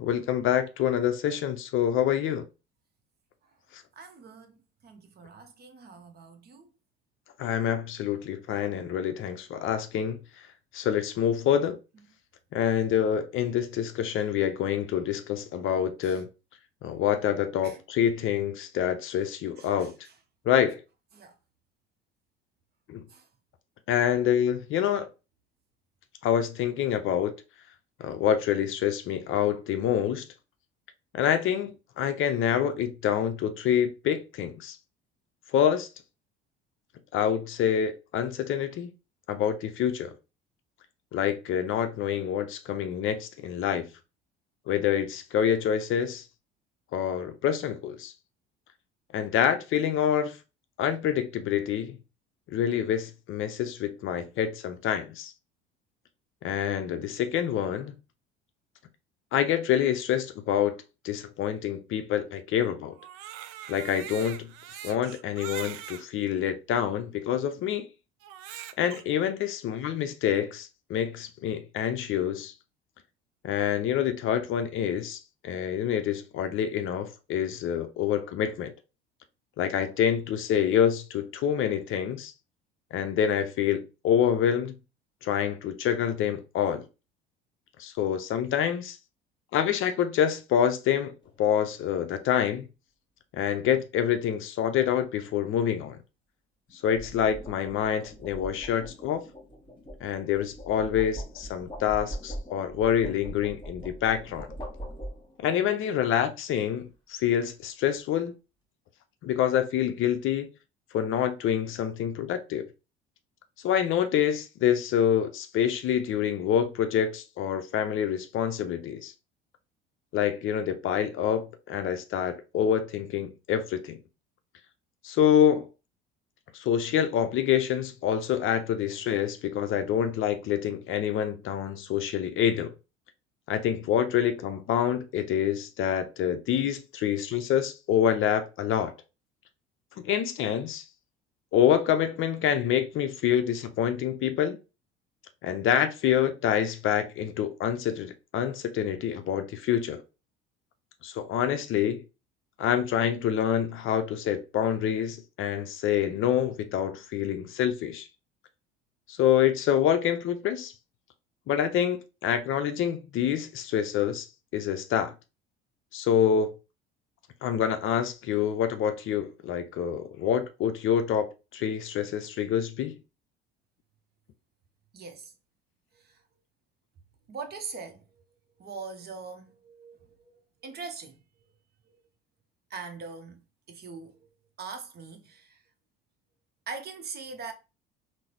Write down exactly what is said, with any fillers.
Welcome back to another session. So, how are you? I'm good. Thank you for asking. How about you? I'm absolutely fine and really thanks for asking. So, let's move further. And uh, in this discussion, we are going to discuss about uh, uh, what are the top three things that stress you out, right? Yeah. And uh, you know, I was thinking about uh, what really stressed me out the most, and I think I can narrow it down to three big things. First, I would say uncertainty about the future, like uh, not knowing what's coming next in life, whether it's career choices or personal goals. And that feeling of unpredictability really wes- messes with my head sometimes. And the second one, I get really stressed about disappointing people I care about. Like I don't want anyone to feel let down because of me. And even the small mistakes makes me anxious. And you know, the third one is, uh, you know, it is oddly enough, is uh, overcommitment. Like I tend to say yes to too many things, and then I feel overwhelmed trying to juggle them all. So sometimes I wish I could just pause them, pause uh, the time, and get everything sorted out before moving on. So it's like my mind never shuts off and there is always some tasks or worry lingering in the background. And even the relaxing feels stressful because I feel guilty for not doing something productive. So I notice this uh, especially during work projects or family responsibilities. Like, you know, they pile up and I start overthinking everything. So social obligations also add to the stress because I don't like letting anyone down socially either. I think what really compound it is that uh, these three stresses overlap a lot. For instance, overcommitment can make me feel disappointing people, and that fear ties back into uncertain- uncertainty about the future. So honestly, I'm trying to learn how to set boundaries and say no without feeling selfish. So it's a work in progress, but I think acknowledging these stressors is a start. So I'm gonna ask you, what about you? Like, uh, what would your top three stresses triggers be? Yes. What you said was um interesting. And um, if you ask me, I can say that.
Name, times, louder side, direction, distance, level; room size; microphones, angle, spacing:
voice 1, 0.0-2.4 3.7-3.8 7.4-10.2 10.7-11.8 12.5-16.3 16.8-19.9 20.5-20.8 22.9-23.0 23.9-25.1 26.2-27.3 28.0-30.3 31.1-34.8 35.5-35.9 37.1-38.9 39.3-40.1 41.1-43.9 44.7-46.2 46.9-48.1 49.1-50.4 50.8-52.0 52.5-55.3 56.4-57.9 59.3-60.8 61.0-63.0 63.7-64.5 64.8-67.9 68.8-72.5 73.4-78.7 79.6-82.3 82.9-84.8 85.2-86.8 87.8-89.0 89.5-91.1 91.4-92.6 93.3-96.0 96.8-99.2 100.0-104.5 105.4-108.3 109.2-110.5 110.9-112.7 113.6-119.1 120.1-124.0 125.0-125.7 126.5-132.7 133.5-138.9 140.0-140.8 141.5-144.6 145.4-150.0 151.0-152.0 152.6-158.1 159.1-160.7 161.5-164.3 164.5-165.1 165.9-166.5 167.4-171.3 171.5-172.9, left 9 dB, 45° left, 0.5 m, -26 dB
voice 2, 4.0-6.7 16.0-16.2 17.6-17.8 19.6-20.2 21.1-21.3 23.1-23.3 174.9-175.3 175.9-176.2 177.3-178.1 178.6-181.2 182.7-183.4 183.7-184.2 184.6-185.6 186.7-187.5, right 5 dB, 35° right, 0.7 m, -42 dB
Crying sobbing, 62.9-66.0 66.8-66.9 68.2-69.0, right 11 dB, 60° right, 0.5 m, -42 dB
sound 1, 91.2-91.5 96.7-105.6, right 1 dB, 15° left, 1.5 m, -42 dB
3.7 x 2.0 x 2.9 m
hypercardioid pair, 60°, 29 cm